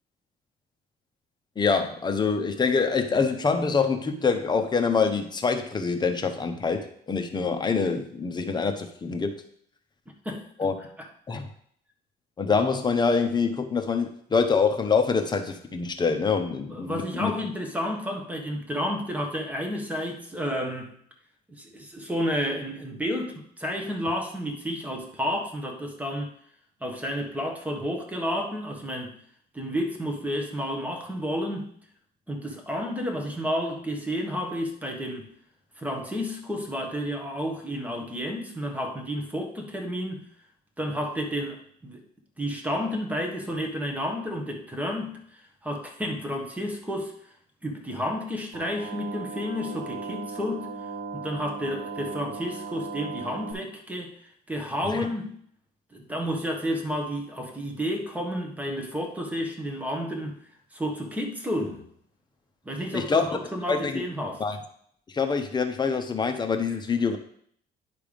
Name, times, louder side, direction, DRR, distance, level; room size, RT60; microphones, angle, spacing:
voice 1, 1.6-9.4 10.6-10.7 11.3-11.5 12.4-17.3 54.9-55.0 62.9-63.3 63.7-64.0 64.4-64.6 65.1-67.2, left 5 dB, 25° left, 6 dB, 0.9 m, -25 dB
voice 2, 10.1-10.4 11.0-11.4 16.7-20.9 21.5-26.3 26.8-29.2 29.5-31.7 32.3-35.3 35.8-40.2 40.8-42.0 42.4-47.1 47.6-50.7 51.1-54.2 54.5-55.3 55.9-60.3 60.7-61.8 62.6-64.4, equal, 10° right, 3 dB, 1.4 m, -31 dB
sound 1, 48.5-53.5, right 4 dB, 80° right, 1.6 m, -37 dB
10.0 x 3.5 x 5.2 m, 0.65 s
cardioid pair, 110°, 17 cm